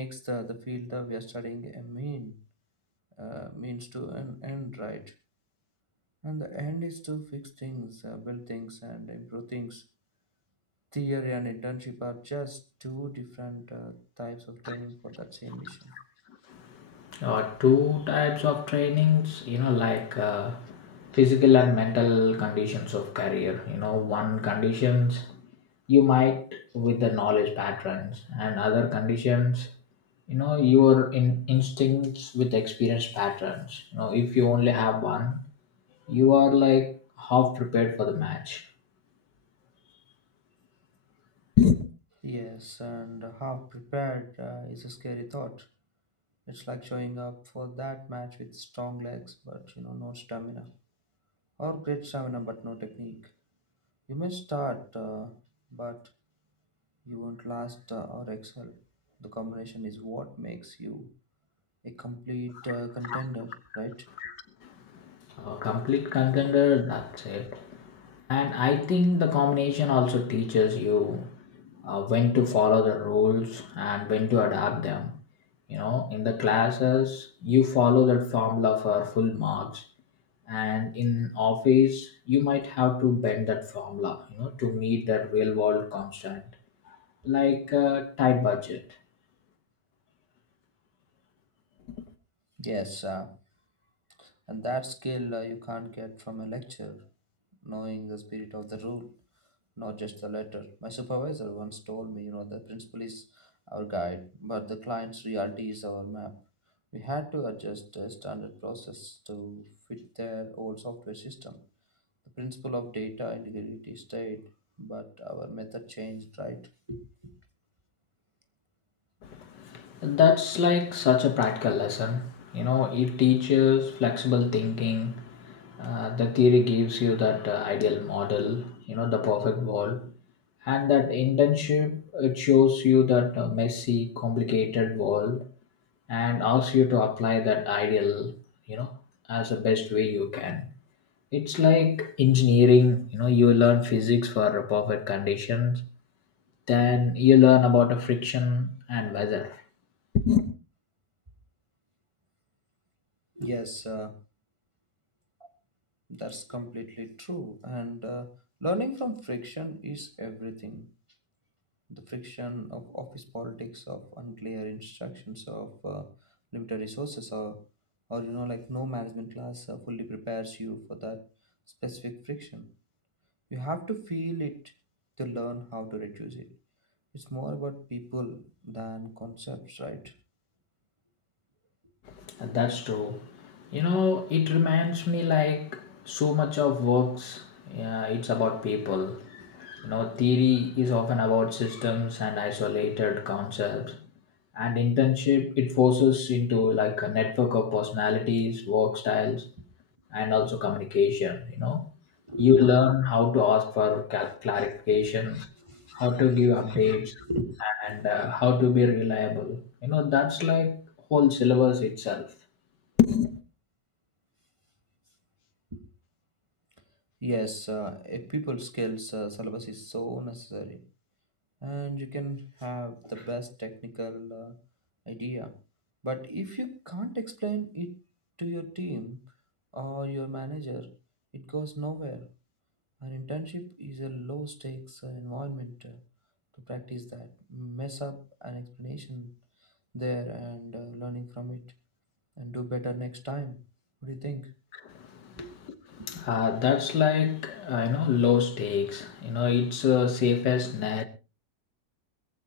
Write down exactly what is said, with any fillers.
makes the, the field that we are studying a mean uh, means to an end, right? And the end is to fix things, uh, build things, and improve things. Theory and internship are just two different uh, types of training for that same mission. Uh, two types of trainings, you know, like uh, physical and mental conditions of career. You know, one conditions you might with the knowledge patterns, and other conditions, you know, your in, instincts with experience patterns. You know, if you only have one, you are like half prepared for the match. Yes, and how prepared uh, is a scary thought. It's like showing up for that match with strong legs, but you know, no stamina, or great stamina, but no technique. You may start, uh, but you won't last uh, or excel. The combination is what makes you a complete uh, contender, right? A complete contender, that's it. And I think the combination also teaches you uh, when to follow the rules and when to adapt them. You know, in the classes, you follow that formula for full marks, and in office, you might have to bend that formula, you know, to meet that real world constant, like a tight budget. Yes, uh, and that skill uh, you can't get from a lecture, knowing the spirit of the rule, not just the letter. My supervisor once told me, you know, the principal is our guide, but the client's reality is our map. We had to adjust the standard process to fit their old software system. The principle of data integrity stayed, but our method changed, right? That's like such a practical lesson. You know, it teaches flexible thinking. Uh, the theory gives you that uh, ideal model, you know, the perfect world. And that internship, it shows you that uh, messy, complicated world and asks you to apply that ideal, you know, as the best way you can. It's like engineering, you know, you learn physics for perfect conditions, then you learn about a friction and weather. Yes, uh, that's completely true. And uh, learning from friction is everything. The friction of office politics, of unclear instructions, of uh, limited resources, or, or you know, like no management class uh, fully prepares you for that specific friction. You have to feel it to learn how to reduce it. It's more about people than concepts, right? And that's true. You know, it reminds me like so much of works, yeah, it's about people. You know, theory is often about systems and isolated concepts. And internship, it forces into like a network of personalities, work styles, and also communication. You know, you learn how to ask for cal- clarification, how to give updates, and uh, how to be reliable. You know, that's like whole syllabus itself. Yes, uh, a people skills uh, syllabus is so necessary, and you can have the best technical uh, idea, but if you can't explain it to your team or your manager, it goes nowhere. An internship is a low stakes uh, environment uh, to practice that. Mess up an explanation there and uh, learning from it and do better next time. What do you think? Uh, that's like uh, you know low stakes. You know, it's a safest net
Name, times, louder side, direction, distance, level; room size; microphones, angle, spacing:
voice 1, 0.0-2.4 3.2-5.1 6.2-9.8 10.9-15.9 42.2-45.7 46.5-50.7 51.6-53.2 54.1-55.3 55.7-56.0 57.1-58.7 59.2-61.1 61.8-63.9 66.3-66.4 92.6-93.3 94.2-97.0 97.6-99.1 99.8-106.3 106.9-111.6 112.4-114.4 114.8-116.6 116.9-117.3 153.3-154.1 155.4-155.5 156.1-158.3 158.6-160.8 161.9-166.1 166.5-167.6 168.1-171.2 171.8-172.7 173.5-174.6 175.2-176.5 177.1-180.1 202.3-202.7 205.7-206.2 206.7-207.0 207.3-207.4 207.8-208.0 215.7-215.8 217.2-220.8 221.6-224.5 225.1-225.5 226.0-227.9 228.4-229.2 229.7-230.9 231.3-232.2 233.0-236.0 236.7-239.3 239.9-241.6 242.4-243.6 244.0-244.5 245.4-245.5 246.0-246.2, right 1 dB, 20° right, 1.4 m, -36 dB
voice 2, 16.5-25.4 25.9-29.7 30.3-35.4 36.1-38.7 41.6-41.8 63.1-63.2 64.2-64.3 64.6-64.7 65.1-71.4 71.8-75.2 75.7-79.9 80.5-86.4 87.2-88.8 91.9-92.0 119.2-130.1 130.6-135.5 136.1-138.3 138.7-138.9 139.3-140.7 141.3-145.8 146.7-149.6 150.1-150.5 182.2-194.1 194.6-199.5 200.1-201.9 202.4-205.5 205.9-207.1 207.6-210.8 211.1-212.3 213.0-213.3 244.9-245.4 245.9-251.0, left 7 dB, 75° left, 1.8 m, -24 dB
21.0 x 15.0 x 2.9 m
omnidirectional pair, 1.9 m